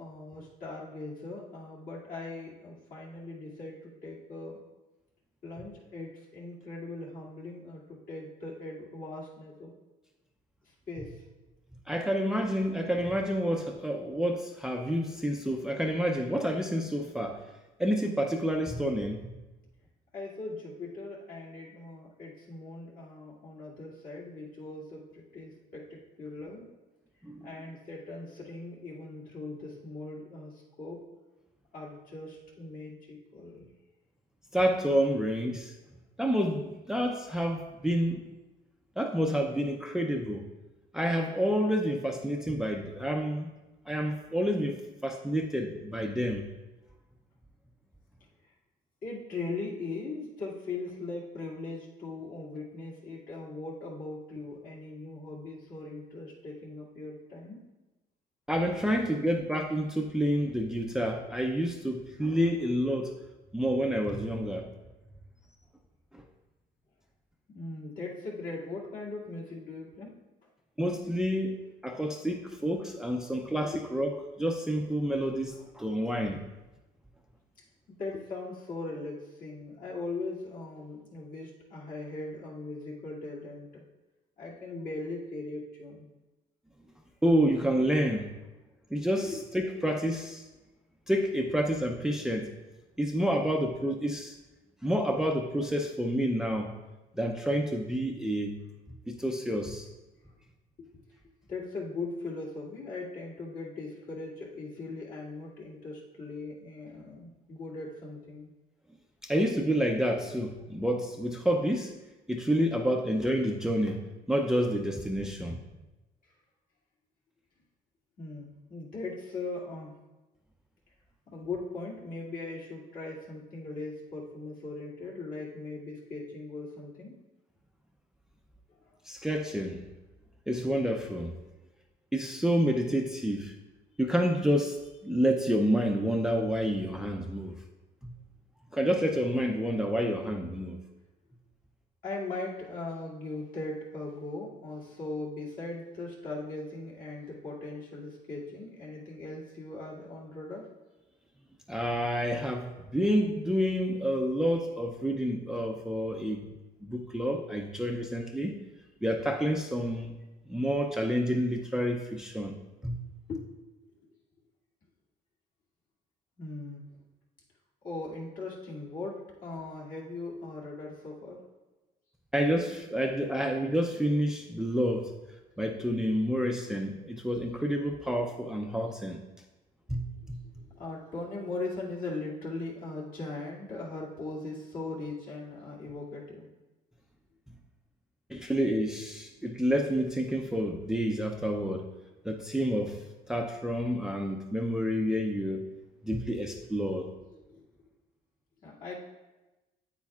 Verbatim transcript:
uh, stargazer, uh, but I uh, finally decided to take a plunge. It's incredibly humbling uh, to take the ed- vastness of space. I can imagine. I can imagine what uh, what have you seen so. I can imagine what have you seen so far. Anything particularly stunning? I saw Jupiter and it, uh, its moon uh, on other side, which was uh, pretty spectacular, and Saturn's ring, even through the small uh, scope, are just magical. Saturn rings. That must that have been that must have been incredible. I have always been fascinated by um I am always been fascinated by them. It really is. The feels like privilege to uh, witness it. Uh, what about you? Any new hobbies or interests taking up your time? I've been trying to get back into playing the guitar. I used to play a lot more when I was younger. Mm, that's a great. What kind of music do you play? Mostly acoustic folks and some classic rock, just simple melodies to unwind. That sounds so relaxing. I always um, wished I had a musical talent. I can barely carry a tune. Oh, you can learn. You just take practice, take a practice and patience. It's more about the pro- it's more about the process for me now than trying to be a virtuoso. That's a good philosophy. I tend to get discouraged easily. I'm not interestingly uh, good at something. I used to be like that too, but with hobbies, it's really about enjoying the journey, not just the destination. Hmm. That's uh, uh, a good point. Maybe I should try something less performance oriented, like maybe sketching or something. Sketching is wonderful. It's so meditative. You can't just let your mind wonder why your hands move. You can just let your mind wonder why your hands move. I might uh, give that a go. Uh, so, besides the stargazing and the potential sketching, anything else you are on radar? I have been doing a lot of reading uh, for a book club I joined recently. We are tackling some more challenging literary fiction. Hmm. Oh, interesting. What uh, have you uh, radar so far? I just I, I we just finished Beloved by Toni Morrison. It was incredibly powerful and haunting. Uh, Toni Morrison is a literally a giant. Her pose is so rich and uh, evocative. It really is. It left me thinking for days afterward. The theme of tantrum and memory where you deeply explored. Uh, I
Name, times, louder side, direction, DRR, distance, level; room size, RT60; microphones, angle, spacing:
voice 1, 0.0-4.6 5.4-9.7 10.6-11.2 20.1-26.7 27.4-31.0 31.7-33.7 45.4-45.5 49.0-57.6 67.5-70.1 73.7-73.8 77.9-83.8 84.4-86.1 89.2-89.4 100.8-100.9 101.5-108.5 118.2-120.0 121.3-127.1 128.7-128.9 142.0-150.7 163.3-163.4 166.4-166.8 167.8-171.5 180.6-186.5 197.5-197.6 198.6-199.0, left 3 dB, 55° left, -5 dB, 2.3 m, -39 dB
voice 2, 11.9-17.4 17.8-19.3 27.2-27.5 34.5-35.7 36.2-38.2 39.0-40.4 40.9-43.5 43.9-46.5 58.5-63.1 63.5-64.7 66.1-66.2 70.8-74.1 74.4-76.4 87.2-88.3 88.9-90.4 91.1-92.5 93.0-94.4 94.8-96.7 97.2-98.6 99.1-99.9 109.2-111.9 112.3-115.6 129.1-129.8 130.5-131.3 132.1-133.5 134.0-137.6 138.0-138.1 138.7-140.8 151.7-156.5 156.8-158.5 159.0-160.2 160.5-162.6 162.8-163.0 172.3-175.1 175.6-179.2 179.9-180.4 188.3-191.9 192.2-195.6 196.0-197.1, equal, 5° right, 2 dB, 0.5 m, -29 dB
8.7 x 8.4 x 2.4 m, 1.1 s
cardioid pair, 110°, 17 cm